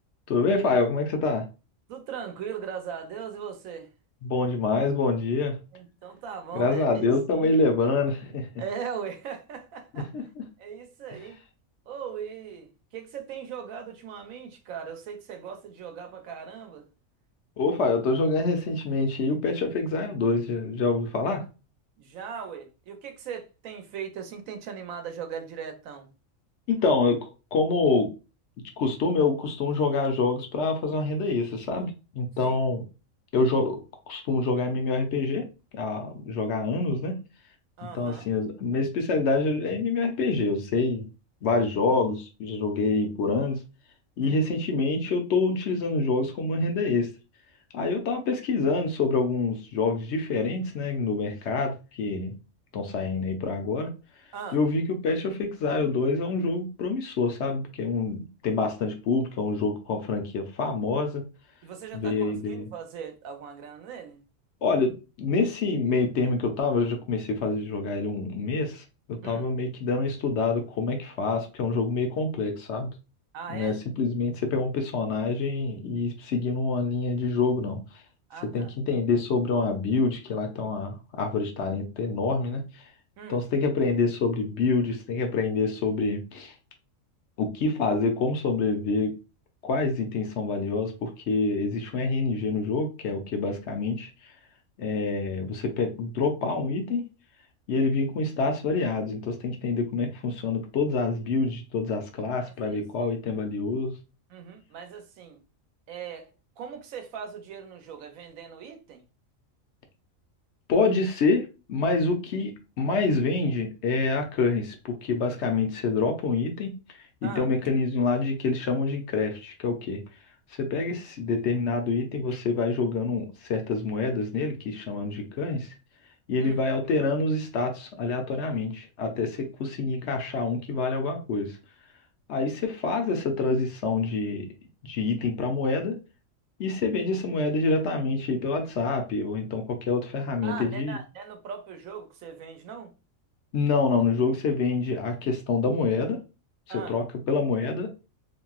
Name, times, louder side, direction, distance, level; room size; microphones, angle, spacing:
voice 1, 0.3-1.5 4.2-5.5 6.5-8.5 10.1-10.4 17.6-21.4 26.7-28.1 28.8-32.8 33.3-33.8 34.1-35.5 35.7-37.2 37.9-41.1 41.4-43.6 44.2-47.1 47.7-52.4 52.7-53.9 54.5-61.2 61.9-62.7 64.6-68.8 69.1-72.9 73.5-77.8 78.5-82.6 83.3-86.5 87.4-89.1 89.6-94.1 94.8-97.1 97.7-103.9 110.7-116.8 117.2-120.0 120.6-125.7 126.3-131.6 132.3-134.5 134.8-136.0 136.6-141.0 143.5-146.2 146.7-147.9, left 3 dB, 65° left, 0.8 m, -26 dB
voice 2, 1.9-3.9 5.7-7.6 8.6-10.1 10.6-11.4 11.9-16.9 22.0-26.1 32.4-32.6 37.8-38.3 44.2-44.5 54.3-54.6 61.6-64.2 69.2-69.5 73.3-73.8 78.3-78.7 83.2-83.4 102.4-102.8 104.3-105.4 105.9-106.3 106.6-109.0 117.2-117.5 126.4-126.6 140.4-142.9 146.7-147.0, right 7 dB, 80° right, 1.0 m, -39 dB
3.0 x 2.5 x 2.3 m
omnidirectional pair, 1.4 m